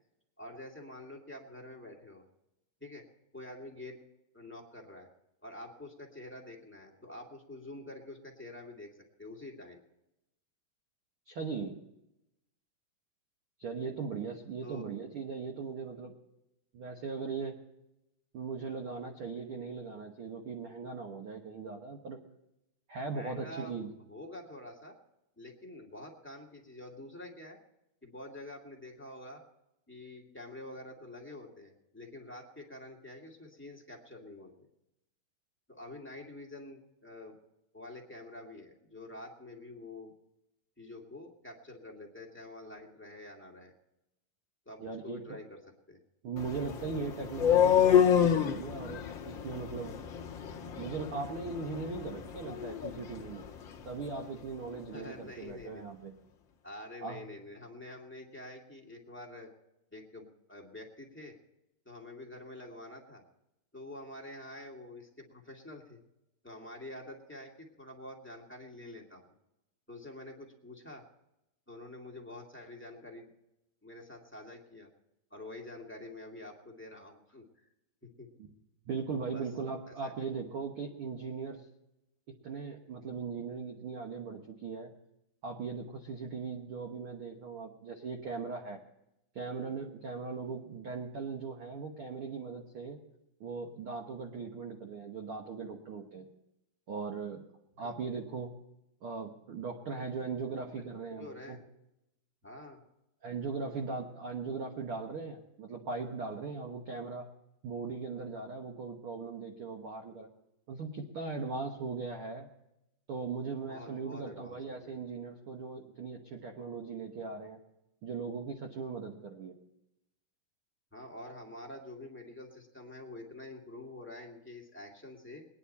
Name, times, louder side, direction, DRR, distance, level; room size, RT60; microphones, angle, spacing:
voice 1, 0.4-2.2 2.8-3.0 3.3-4.0 4.3-5.1 5.4-8.9 9.2-9.8 14.6-14.9 23.1-23.8 24.1-24.9 25.4-27.6 28.0-29.4 29.9-34.7 35.7-37.4 37.7-40.1 40.8-43.7 44.6-45.6 45.9-46.0 54.9-55.8 56.6-59.5 59.9-61.3 61.8-63.2 63.7-66.0 66.4-69.2 69.9-71.1 71.7-73.3 73.8-74.9 75.3-77.4 78.2-78.3 79.3-79.5 79.9-80.2 97.8-97.9 100.6-100.7 101.1-101.6 102.4-102.8 113.7-115.0 120.9-125.4, left 1 dB, 5° left, -1 dB, 1.4 m, -47 dB
voice 2, 11.3-11.8 13.6-16.1 16.7-17.6 18.3-22.2 22.9-23.9 44.8-45.4 46.2-50.0 50.8-53.5 53.8-56.1 57.0-57.2 78.4-78.5 78.9-81.6 82.4-84.9 85.4-88.8 89.3-93.0 93.4-96.3 96.9-97.4 97.8-98.5 99.0-101.6 103.2-107.3 107.6-110.3 110.7-112.5 113.1-117.6 118.0-119.6, right 4 dB, 55° right, 2 dB, 1.6 m, -39 dB
sound 1, 46.4-54.3, left 9 dB, 90° left, 1.0 m, -29 dB
21.5 x 10.0 x 4.2 m, 0.88 s
omnidirectional pair, 3.9 m